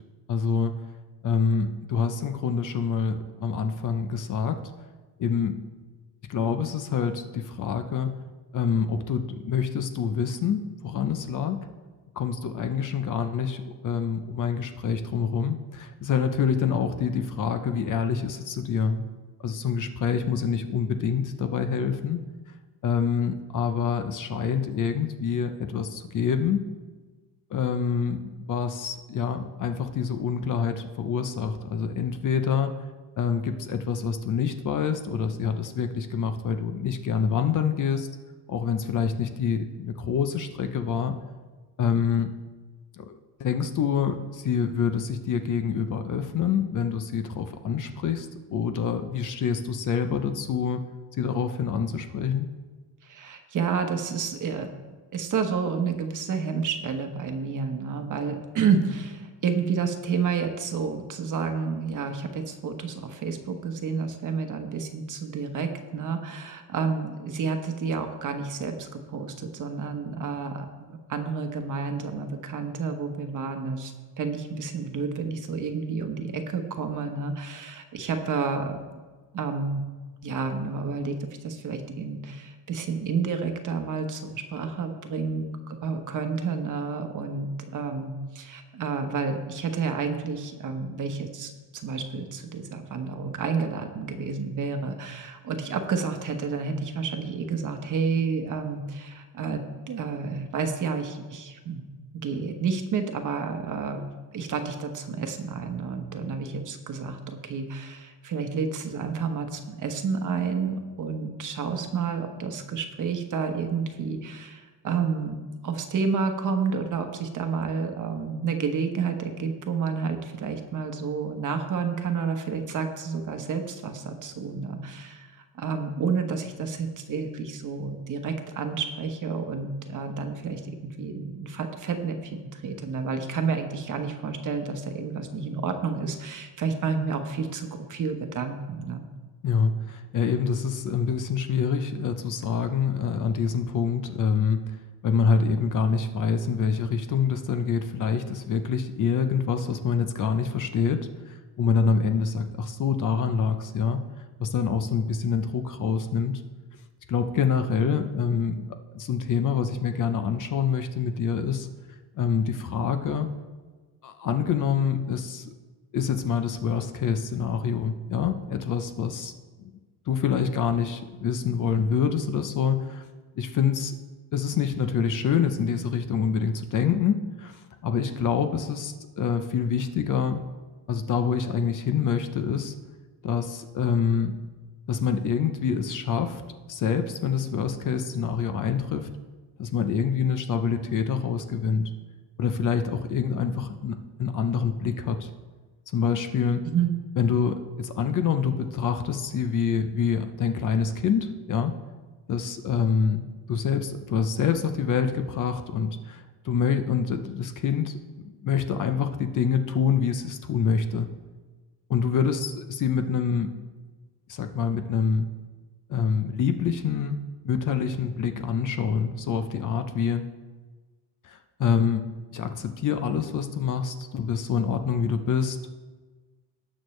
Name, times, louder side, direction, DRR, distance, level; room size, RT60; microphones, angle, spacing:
voice 1, 0.3-0.8 1.2-4.7 5.2-5.6 6.3-8.2 8.5-11.7 12.2-19.1 19.4-22.2 22.8-26.7 27.5-32.8 33.2-38.1 38.5-41.2 41.8-42.4 43.0-50.8 51.1-52.5 139.4-144.6 145.0-151.0 151.3-154.0 154.4-156.4 157.1-161.7 162.2-163.3 164.0-165.5 165.9-169.3 169.6-169.7 170.1-173.0 173.4-173.9 174.3-177.6 177.8-180.4 180.9-182.7 183.2-184.4 184.9-186.4 186.7-189.1 189.6-191.9 192.4-195.3 195.9-196.7 197.2-201.8 202.3-208.0 208.4-211.1 211.9-213.5 214.3-215.3 215.9-217.2 217.4-220.3 221.2-222.0 222.3-225.6, left 6 dB, 45° left, 8 dB, 0.8 m, -26 dB
voice 2, 53.0-54.7 55.1-79.0 79.3-79.8 80.2-104.1 104.3-115.4 115.6-139.0 196.6-196.9, right 5 dB, 40° right, 6 dB, 1.2 m, -30 dB
19.0 x 6.4 x 3.3 m, 1.3 s
cardioid pair, 125°, 45 cm